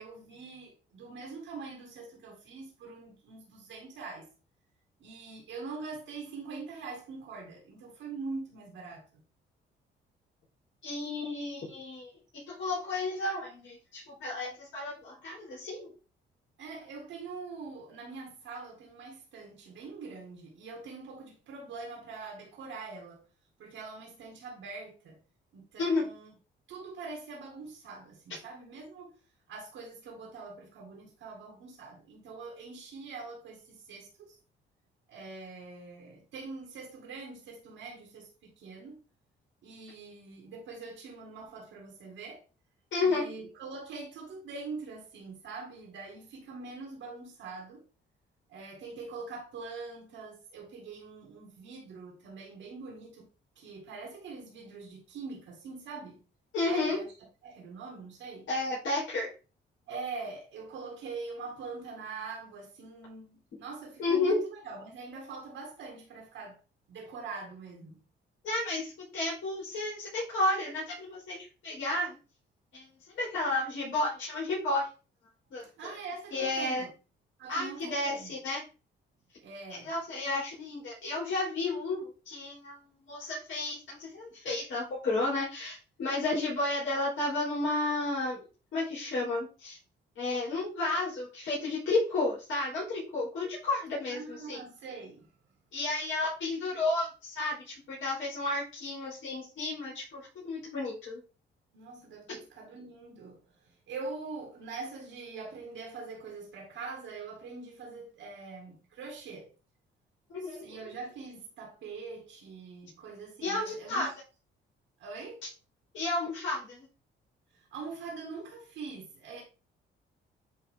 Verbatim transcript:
eu vi do mesmo tamanho do cesto que eu fiz por uns duzentos reais. E eu não gastei cinquenta reais com corda, então foi muito mais barato. E, e tu colocou eles aonde? Tipo, vocês pagam pela casa, assim? É, eu tenho, na minha sala eu tenho uma estante bem grande e eu tenho um pouco de problema pra decorar ela, porque ela é uma estante aberta, então uhum. tudo parecia bagunçado, assim, sabe? Mesmo as coisas que eu botava pra ficar bonito ficava bagunçado. Então eu enchi ela com esses cestos. É... Tem cesto grande, cesto médio, cesto pequeno. E depois eu te mando uma foto pra você ver. Uhum. E coloquei tudo dentro, assim, sabe? Daí fica menos bagunçado. É, tentei colocar plantas. Eu peguei um, um vidro também bem bonito, que parece aqueles vidros de química, assim, sabe? Uhum. É o nome? Não sei. É, Becker. É, eu coloquei uma planta na água, assim. Nossa, ficou uhum. muito legal, mas ainda falta bastante pra ficar decorado mesmo. É, mas com o tempo você, você decora, não dá pra você tipo, pegar. É, sabe aquela jiboia? Chama jiboia. Ah, é essa que é. Ah, que desce, né? É. Nossa, eu acho linda. Eu já vi um que a moça fez, não sei se ela fez, ela comprou, né? Mas a jiboia dela tava numa. Como é que chama? É, num vaso feito de tricô, sabe? Não tricô, de corda mesmo, ah, assim. Sei. E aí ela pendurou, sabe? Tipo, porque ela fez um arquinho assim em cima, tipo, ficou muito bonito. Nossa, deve ter ficado lindo. Eu, nessas de aprender a fazer coisas pra casa, eu aprendi a fazer é, crochê. Uhum. E eu já fiz tapete, coisa assim. E almofada? Eu... Oi? E almofada? Almofada eu nunca fiz. É...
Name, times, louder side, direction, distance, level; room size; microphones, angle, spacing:
voice 1, 0.0-4.3 5.0-9.2 16.6-23.2 23.6-25.2 25.5-26.3 26.7-29.2 29.5-34.4 35.1-39.0 39.6-42.4 43.0-47.8 48.5-53.3 53.6-56.2 56.6-57.1 57.4-58.5 59.9-66.6 66.9-68.0 75.8-76.9 77.4-78.3 79.4-79.9 94.1-95.3 101.7-109.5 110.4-114.2 115.0-115.4 117.5-119.4, right 4 dB, 85° right, 2.4 m, -43 dB
voice 2, 10.8-15.9 25.8-26.0 42.9-43.2 56.5-57.0 58.5-59.3 64.0-64.4 68.4-72.2 72.7-74.9 75.5-75.9 76.3-76.8 77.5-78.6 79.7-82.8 83.1-88.4 88.7-89.8 90.2-94.6 95.7-101.2 110.3-110.7 113.4-114.1 115.9-116.8, left 2 dB, 75° left, 3.8 m, -32 dB
10.0 x 3.6 x 3.7 m
cardioid pair, 90°, 20 cm